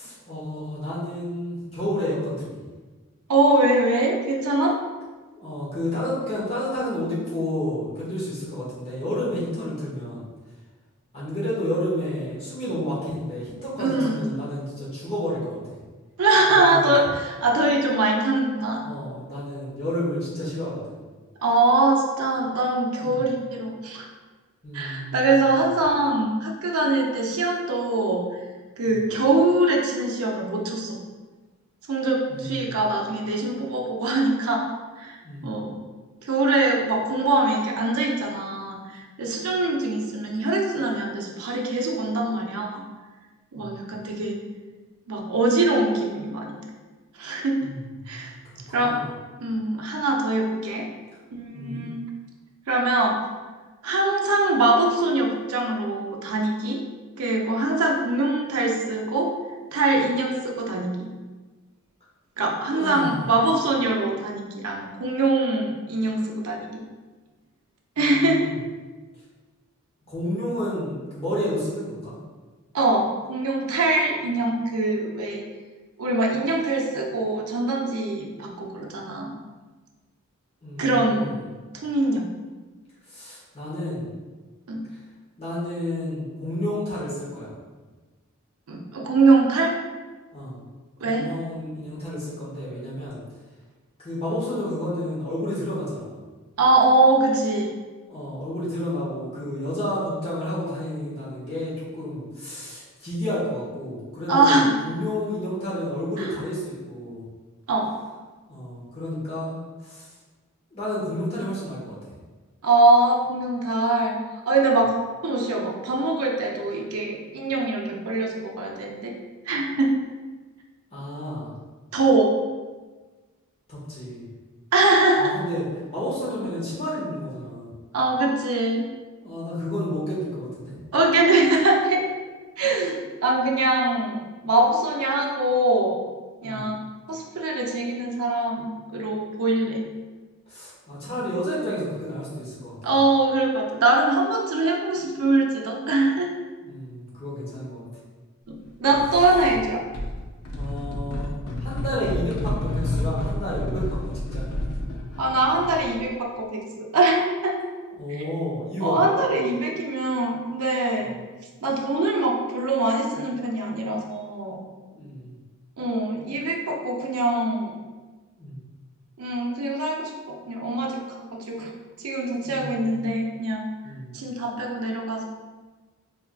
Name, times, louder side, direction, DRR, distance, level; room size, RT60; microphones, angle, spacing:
voice 1, 0.0-2.6 5.3-10.2 11.1-15.8 16.5-16.9 18.8-21.0 23.0-23.3 24.6-25.5 28.8-29.0 32.3-32.8 35.2-35.5 43.6-43.8 47.6-49.1 51.5-51.8 62.7-63.3 68.0-68.6 70.1-72.1 80.6-81.3 83.1-84.1 85.4-87.5 90.3-90.6 91.0-93.2 94.0-96.2 98.1-107.2 108.5-110.1 110.7-112.1 120.9-121.5 123.7-124.2 125.2-127.7 129.2-130.8 136.4-136.7 140.5-142.9 146.6-147.8 150.6-154.6 158.0-159.1 161.0-161.2 164.9-165.3 168.4-168.6 172.4-173.0 173.8-174.1, left 1 dB, 25° left, -8 dB, 1.3 m, -31 dB
voice 2, 3.3-4.8 13.8-14.2 16.2-18.8 21.4-24.1 24.7-28.2 28.8-31.0 31.9-34.6 35.0-35.7 36.3-42.8 43.5-44.4 45.1-46.6 47.2-47.7 48.1-48.3 48.7-49.0 49.4-50.9 51.3-52.0 52.7-53.2 53.8-56.8 57.2-59.3 59.7-61.1 62.4-66.8 68.0-68.5 72.7-75.4 76.0-79.3 80.8-81.3 81.8-82.3 84.7-84.8 88.7-89.8 91.0-91.3 96.6-97.7 104.3-104.8 106.2-106.3 107.7-107.9 112.6-114.2 114.5-114.9 115.2-119.1 119.5-120.0 121.9-122.4 124.7-125.4 127.9-128.8 130.9-132.0 132.6-136.0 136.4-136.7 137.1-139.9 142.8-146.3 148.5-149.8 155.2-157.6 158.8-161.1 161.6-164.6 165.8-167.7 169.2-171.7 172.0-173.7 174.1-175.3, right 2 dB, 85° right, 0 dB, 0.6 m, -23 dB
sound 1, 148.9-149.6 149.9-156.0, left 1 dB, 85° left, 0.5 m, -30 dB
4.5 x 2.8 x 2.3 m, 1.3 s
head